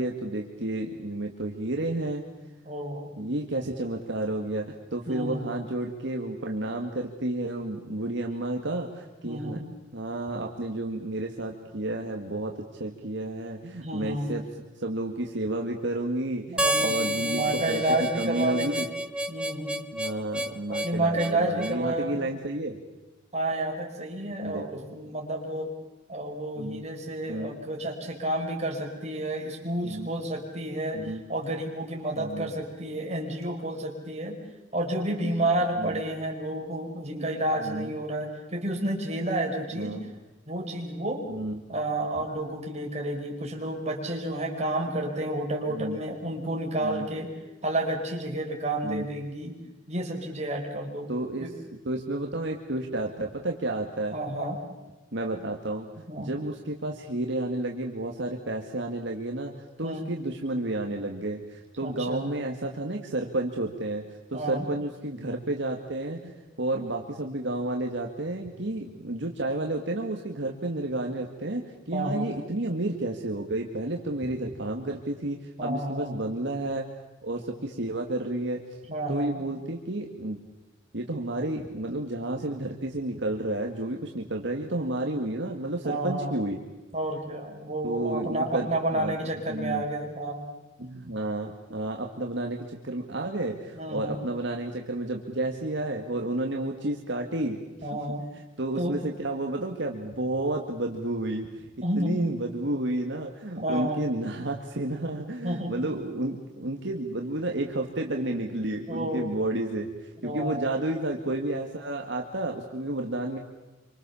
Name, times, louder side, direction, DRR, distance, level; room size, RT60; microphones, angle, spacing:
voice 1, 0.0-2.2 3.2-9.6 9.9-14.4 14.8-18.9 19.9-22.8 24.4-24.8 26.6-26.9 27.3-27.5 29.8-30.1 30.9-31.2 32.2-32.5 35.8-35.9 37.6-37.9 39.7-40.0 41.3-41.6 45.7-46.0 46.8-47.1 48.8-49.0 51.1-51.5 51.8-54.2 55.1-59.5 59.8-64.0 64.3-76.9 77.2-78.6 79.1-80.4 80.9-86.6 87.8-89.2 89.5-89.8 90.8-97.6 98.6-101.5 102.0-113.4, right 1 dB, 65° right, 2 dB, 2.0 m, -31 dB
voice 2, 2.6-3.2 5.1-5.4 9.2-9.6 13.8-14.3 16.5-18.8 19.3-19.8 20.8-22.2 23.3-25.7 26.1-34.4 34.7-40.0 40.5-41.3 41.7-47.3 47.6-49.6 49.9-51.1 51.4-51.5 54.1-54.6 56.1-56.3 59.8-60.0 61.8-62.3 64.3-64.7 71.9-72.3 75.6-76.2 78.9-79.4 85.8-86.4 86.9-90.4 93.8-94.1 97.8-98.2 98.8-99.0 101.8-102.1 103.6-104.0 105.4-105.7 108.9-109.2 110.2-110.7, right 1 dB, 35° right, 0 dB, 5.0 m, -30 dB
Harmonica, 16.6-21.8, right 1 dB, 5° right, 0.9 m, -30 dB
27.0 x 25.5 x 7.1 m, 1.1 s
head